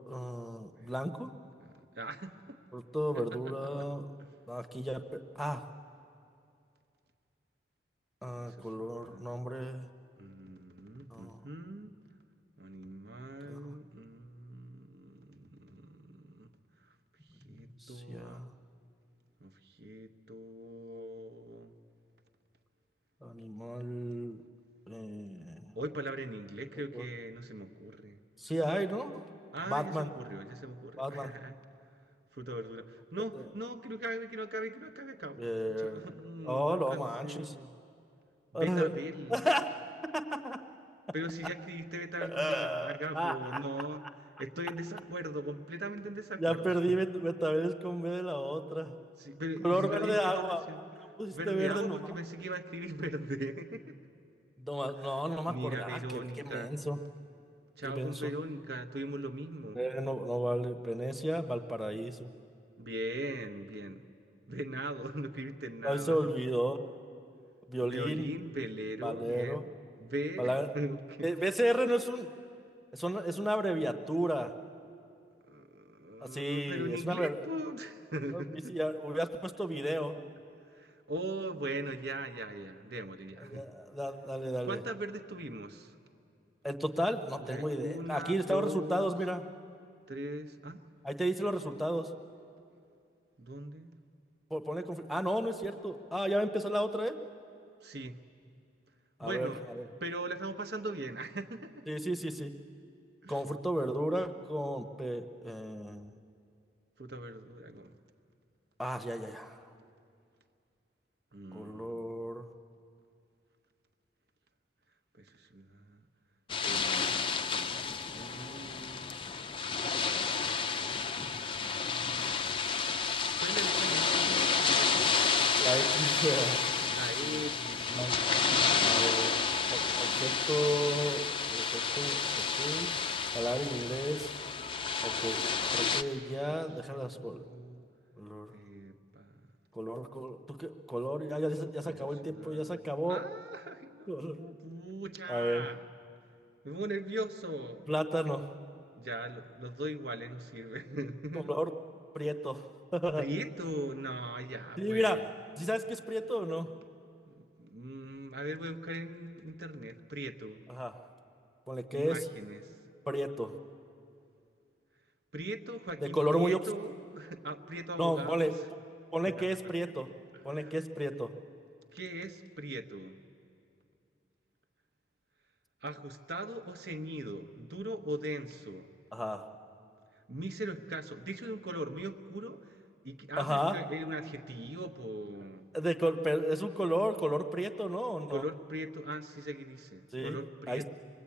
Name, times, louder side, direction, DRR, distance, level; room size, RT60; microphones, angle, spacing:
voice 1, 0.1-1.3 2.7-4.0 4.5-5.6 8.2-9.9 11.1-11.4 13.5-13.6 17.8-18.5 23.2-24.4 24.9-25.7 26.9-27.1 28.4-29.1 29.7-30.1 31.0-31.3 33.3-33.4 35.4-36.0 36.4-37.5 38.5-39.0 39.3-39.7 40.1-40.6 42.3-43.6 46.4-48.9 49.6-50.6 51.0-52.0 54.6-57.0 57.8-58.1 59.7-62.3 65.8-66.8 67.7-68.3 69.0-69.6 70.4-70.7 71.2-72.3 72.9-74.5 76.3-77.4 78.3-78.4 78.7-80.2 83.4-84.8 86.6-89.4 91.0-92.1 94.5-97.2 99.2-99.8 101.9-102.5 103.3-106.1 108.8-109.7 111.5-112.5 116.8-116.9 125.6-126.6 127.2-127.4 127.9-128.2 128.8-129.3 129.7-132.9 133.3-134.4 135.0-135.4 135.7-137.4 138.2-138.5 139.7-143.2 144.1-144.5 145.3-145.6 147.9-148.5 151.3-151.7 152.1-152.6 152.9-153.2 154.8-155.2 155.6-156.7 160.7-160.9 161.7-162.2 163.1-163.5 166.0-166.6 168.0-168.5 169.1-170.1 170.4-171.3 179.1-179.5 183.4-183.8 185.7-188.4 190.1-190.9, equal, ahead, 6 dB, 0.9 m, -33 dB
voice 2, 2.0-2.6 3.1-3.9 4.2-4.3 8.3-9.3 10.2-11.9 12.6-16.5 17.4-18.4 19.4-21.7 25.8-28.2 29.5-31.5 32.3-37.7 38.5-39.3 41.1-44.0 44.4-46.8 49.2-50.8 51.3-53.8 55.0-55.2 55.5-56.7 57.8-59.8 62.8-64.0 64.5-66.3 67.8-69.7 70.0-71.3 75.5-78.7 80.8-83.7 84.6-85.9 87.4-89.2 90.1-90.8 93.4-93.9 97.8-98.2 99.2-99.6 100.0-101.7 103.2-103.4 107.0-107.9 111.3-112.0 115.2-116.0 116.6-119.2 121.2-122.3 123.4-125.3 126.9-129.0 135.3-135.9 136.5-136.6 136.8-137.8 138.5-139.4 141.8-142.8 143.1-145.8 146.6-147.9 149.0-151.5 153.2-155.3 157.2-160.6 161.9-162.7 165.3-168.5 169.4-169.5 170.5-170.8 171.9-173.2 175.8-178.9 180.3-182.6 183.0-185.6 188.3-190.9, right 1 dB, 60° right, 7 dB, 1.0 m, -40 dB
sound 1, 116.5-136.0, left 5 dB, 30° left, 0.5 m, -30 dB
25.0 x 21.5 x 8.5 m, 2.5 s
head